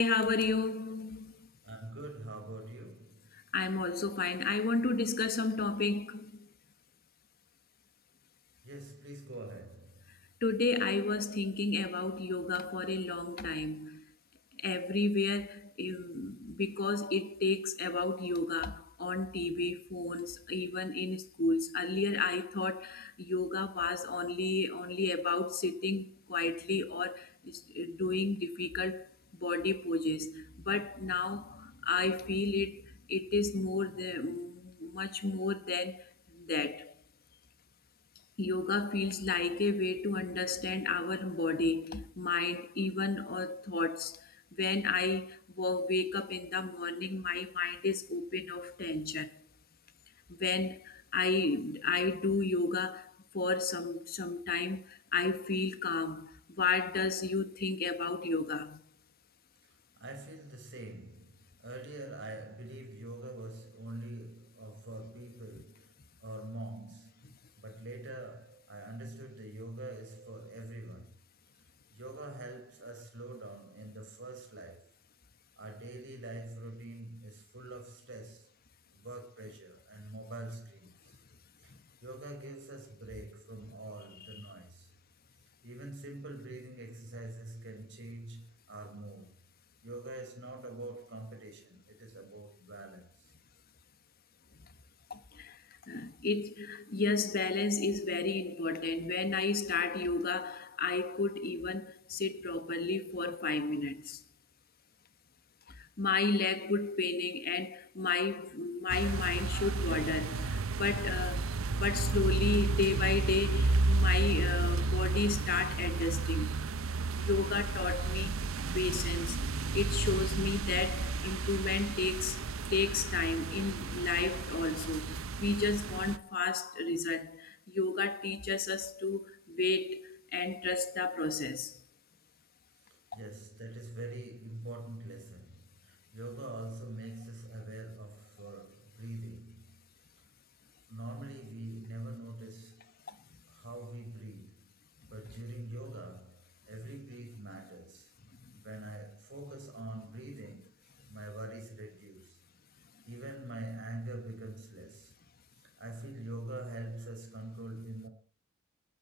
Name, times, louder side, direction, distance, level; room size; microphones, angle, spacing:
voice 1, 0.0-1.3 3.5-6.3 10.4-14.0 14.6-29.1 29.4-36.0 36.3-36.9 38.4-44.3 44.6-49.3 50.3-56.3 56.6-58.8 95.1-95.6 95.9-104.2 105.8-111.5 111.8-116.5 117.2-118.4 118.7-119.4 119.7-122.4 122.7-129.2 129.5-131.8, left 3 dB, 45° left, 1.3 m, -32 dB
voice 2, 1.6-3.4 8.6-10.2 60.0-71.2 71.9-74.9 75.6-78.5 78.9-81.1 81.6-81.7 82.0-84.9 85.6-89.3 89.8-93.2 132.9-139.9 140.9-142.9 143.5-144.8 145.1-148.1 148.6-150.8 151.1-152.4 153.0-155.1 155.8-158.1, right 1 dB, 60° right, 4.5 m, -45 dB
sound 1, 108.9-126.2, right 3 dB, 75° right, 0.7 m, -32 dB
20.0 x 8.5 x 8.0 m
head